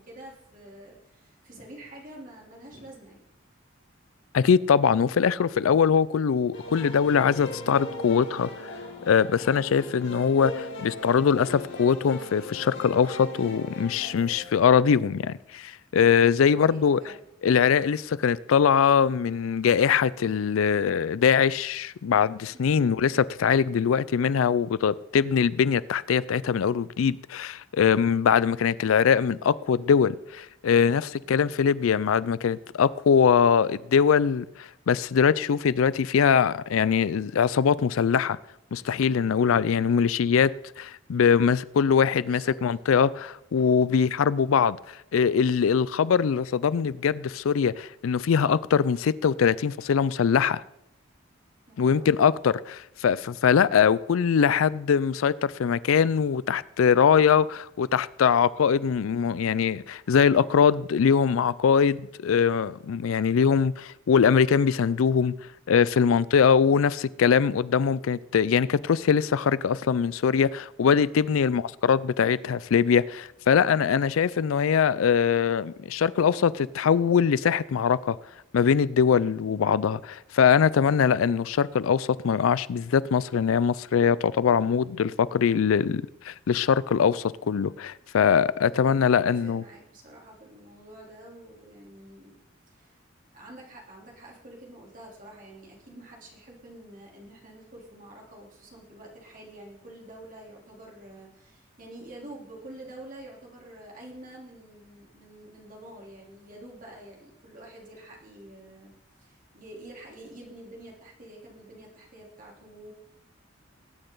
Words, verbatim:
كده في في سبيل حاجه ما ملهاش لازمه يعني. أكيد طبعًا، وفي الآخر وفي الأول هو كله كل دولة عايزة تستعرض قوتها، آآ، بس أنا شايف إن هو بيستعرضوا للأسف قوتهم في في الشرق الأوسط ومش مش في أراضيهم يعني، آآ، زي برضه العراق لسه كانت طالعة من جائحة ال داعش بعد سنين ولسه بتتعالج دلوقتي منها وبت بتبني البنية التحتية بتاعتها من أول وجديد، آمم، بعد ما كانت العراق من أقوى الدول. آه، نفس الكلام في ليبيا بعد ما كانت أقوى الدول، بس دلوقتي شوفي دلوقتي فيها يعني عصابات مسلحة، مستحيل إن أقول على يعني ميليشيات بمس- كل واحد ماسك منطقة وبيحاربوا بعض. آه، ال- الخبر اللي صدمني بجد في سوريا إنه فيها أكتر من ستة وثلاثين فصيلة مسلحة ويمكن اكتر. ف... ف... فلا وكل حد مسيطر في مكان وتحت راية وتحت عقائد م... م- يعني زي الاكراد ليهم عقائد، آه، يعني ليهم، والامريكان بيساندوهم آه، في المنطقة، ونفس الكلام قدامهم كانت يعني كانت روسيا لسه خارجة اصلا من سوريا وبدأت تبني المعسكرات بتاعتها في ليبيا. فلا انا انا شايف انه هي آه، الشرق الاوسط اتحول لساحة معركة ما بين الدول وبعضها. فانا اتمنى لا انه الشرق الاوسط ما يقعش، بالذات مصر، ان هي مصر هي تعتبر عمود الفقري لل- للشرق الاوسط كله. فاتمنى لا اتفق انه معاك بصراحه في الموضوع ده، ويعني عندك حق عندك حق في كل كلمه قلتها بصراحه. يعني اكيد محدش يحب ان ان احنا ندخل في معركه، وخصوصا في الوقت الحالي. يعني كل دوله يعتبر، يعني يا دوب كل دوله يعتبر قايمه من من من دمار. يعني يا دوب بقى يعني كل واحد يلحق ي- ي- يلحق ي- يبني البنيه التحتيه، يكمل البنيه التحتيه بتاعته.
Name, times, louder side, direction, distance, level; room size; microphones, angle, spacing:
voice 1, 0.0-3.2 16.0-17.2 22.6-22.9 31.4-31.7 42.1-42.6 51.7-52.3 66.1-66.4 88.7-92.4 92.7-93.0 93.3-108.9 109.2-112.9, right 1 dB, 40° right, 3.3 m, -47 dB
voice 2, 4.3-8.5 9.1-17.0 17.4-38.4 38.7-44.8 45.1-50.6 51.8-65.3 65.7-78.2 78.5-89.6, left 7 dB, 85° left, 0.4 m, -22 dB
sound 1, 6.5-14.5, left 2 dB, 60° left, 3.4 m, -38 dB
19.5 x 8.9 x 3.9 m
head